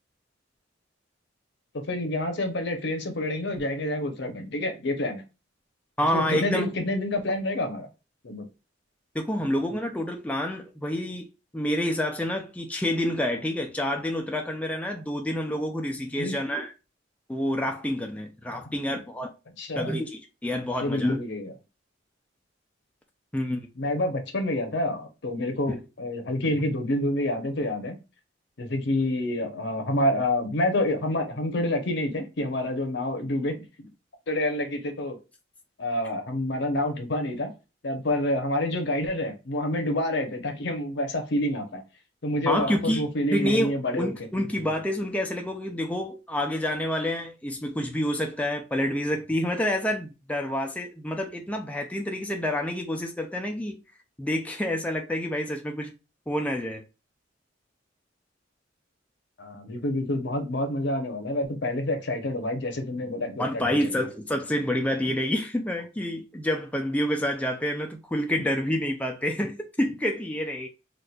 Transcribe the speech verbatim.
तो फिर यहाँ से हम पहले ट्रेन से पकड़ेंगे और जाएंगे जाएंगे उत्तराखंड, ठीक है, ये प्लान है। हाँ इसमें हाँ, कितने दिन एकदम। कितने दिन का प्लान रहेगा हमारा लगभग? देखो हम लोगों का ना टोटल प्लान वही मेरे हिसाब से ना कि छह दिन का है, ठीक है। चार दिन उत्तराखंड में रहना है, दो दिन हम लोगों को ऋषिकेश हम्म, जाना है, वो राफ्टिंग करने। राफ्टिंग यार बहुत अच्छा। तगड़ी चीज होती है यार, बहुत ये मजा बिल्कुल आता भी रहेगा। है। हम्म। मैं एक बार बचपन में गया था, तो मेरे को अ, हल्की हल्की धुंधली धुंधली यादें तो याद है। जैसे कि हमारा मैं तो हम हम थोड़े लकी नहीं थे कि हमारा जो नाव डूबे, थोड़े अनलकी थे, तो अ, हमारा नाव डूबा नहीं था। पर हमारे जो गाइडर है वो हमें डुबा रहे थे ताकि हम वैसा फीलिंग आ पाए। तो मुझे हाँ क्योंकि वापस वो नहीं फीलिंग नहीं, लेनी है बड़े उन होके। उनकी बातें सुन के ऐसे लगो कि देखो आगे जाने वाले हैं, इसमें कुछ भी हो सकता है, पलट भी सकती है, मतलब ऐसा डरवा से, मतलब इतना बेहतरीन तरीके से डराने की कोशिश करते हैं ना कि देख के ऐसा लगता है कि भाई सच में कुछ हो ना जाए। हाँ, बिल्कुल बिल्कुल, बहुत बहुत मजा आने वाला है। मैं तो पहले से एक्साइटेड हूँ भाई, जैसे तुमने बोला और भाई उत्तराखंड के सब लिए। सबसे बड़ी बात ये नहीं है कि जब बंदियों के साथ जाते हैं ना तो खुल के डर भी नहीं पाते हैं। दिक्कत ये रही।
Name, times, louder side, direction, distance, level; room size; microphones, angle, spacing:
voice 1, 1.7-5.2 6.1-7.9 8.2-8.5 16.2-16.4 19.6-19.9 20.7-21.5 23.8-28.0 28.6-33.7 34.3-35.2 35.8-37.5 37.8-41.8 42.2-44.1 59.4-64.0, left 1 dB, 65° left, 0.9 m, -28 dB
voice 2, 6.0-6.7 9.1-11.3 11.5-16.7 17.3-19.3 19.7-21.2 23.3-23.7 25.7-25.8 42.5-53.8 54.2-55.9 56.3-56.8 63.4-70.7, left 1 dB, 10° left, 0.4 m, -28 dB
4.2 x 2.5 x 2.3 m
head